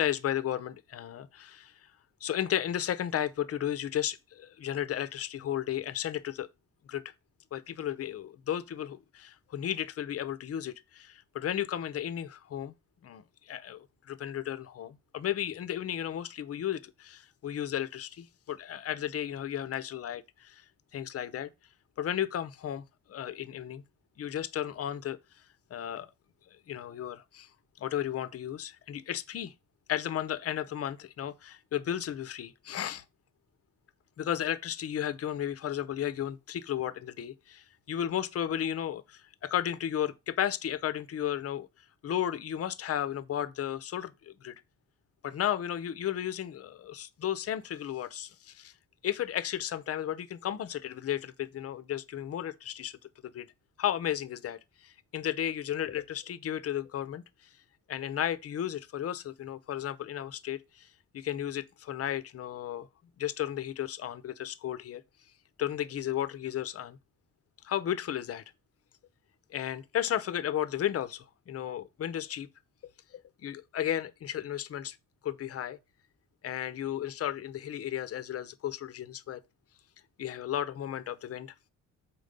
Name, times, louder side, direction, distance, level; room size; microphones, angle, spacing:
voice 1, 0.0-1.7 2.2-6.5 6.9-7.1 7.5-12.7 13.0-20.6 20.9-21.5 22.0-23.8 24.2-25.2 25.7-26.1 26.7-27.5 27.8-29.5 29.9-33.0 34.2-41.7 42.0-44.6 45.2-48.7 49.0-53.0 53.2-53.5 53.8-57.5 57.9-60.9 61.1-62.9 63.2-65.0 65.6-67.0 67.6-68.4 69.5-72.5 73.1-75.0 75.2-75.8 76.4-79.4 80.2-81.5, left 10 dB, 50° left, 0.7 m, -34 dB
6.4 x 4.5 x 5.2 m
cardioid pair, 90°, 30 cm